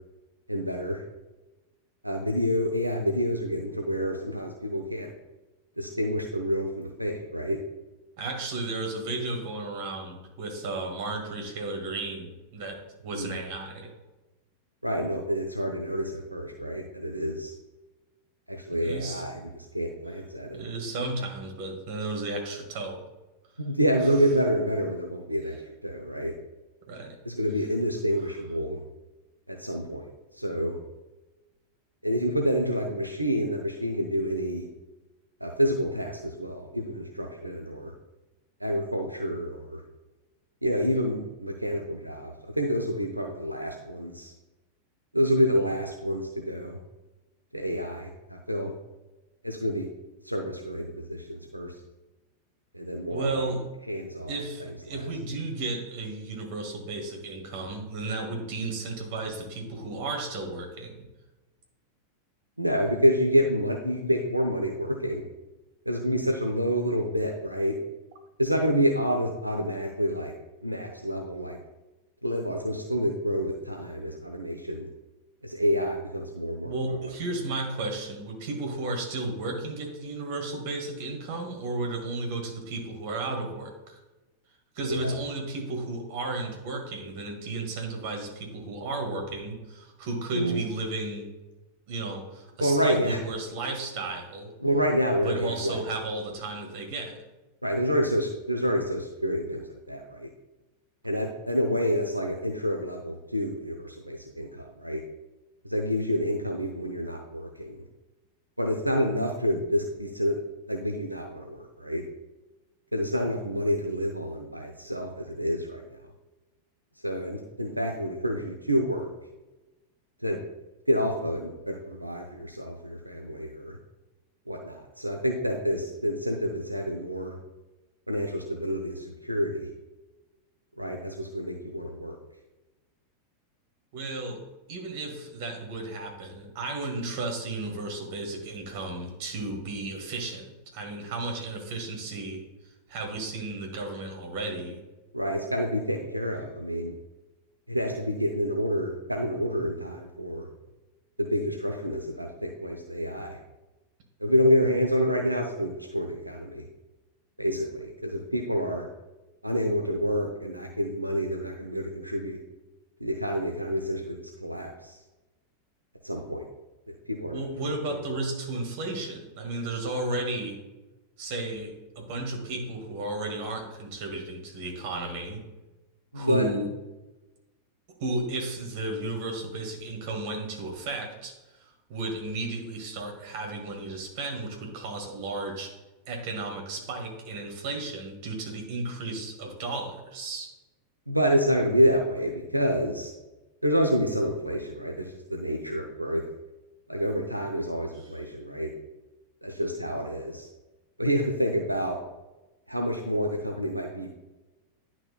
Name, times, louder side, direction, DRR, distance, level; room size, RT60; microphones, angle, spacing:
voice 1, 0.5-1.0 2.0-5.1 5.8-7.6 13.1-13.4 14.8-17.5 18.5-20.6 23.6-25.6 25.8-26.3 27.2-28.8 29.5-30.1 30.3-30.8 32.0-34.7 35.4-37.9 38.6-39.8 40.6-44.3 45.1-46.8 47.5-48.7 49.4-49.9 50.2-51.7 52.7-53.4 53.9-54.3 54.9-55.1 62.6-65.3 65.9-67.8 68.4-70.3 70.6-71.6 72.2-74.9 75.4-77.1 84.9-85.1 90.3-90.6 92.6-93.2 94.6-95.8 97.6-100.3 101.0-105.0 105.6-107.8 108.6-110.4 110.7-112.0 112.9-115.8 117.0-119.1 120.2-120.4 120.9-123.8 124.5-127.4 128.1-129.7 130.8-132.1 145.1-146.9 147.7-150.5 151.2-153.4 154.2-156.7 157.4-158.9 159.4-162.4 163.0-165.0 166.0-166.5 166.9-167.4 176.1-176.5 191.1-193.1 193.6-196.2 196.9-198.7 199.4-200.5 201.0-202.0 202.7-204.2, equal, 85° right, 2 dB, 0.6 m, -28 dB
voice 2, 8.2-13.9 18.8-19.2 20.5-23.0 26.9-27.2 53.1-53.6 54.3-61.1 76.6-84.0 84.8-91.3 91.9-94.5 95.2-97.2 133.9-134.4 134.7-140.5 140.7-142.4 142.9-144.8 167.3-170.6 171.2-175.4 176.1-176.7 178.0-185.7 186.1-190.5, right 2 dB, 50° right, 3 dB, 1.7 m, -34 dB
11.0 x 6.1 x 2.3 m, 1.1 s
figure-of-eight pair, 90°, 0 cm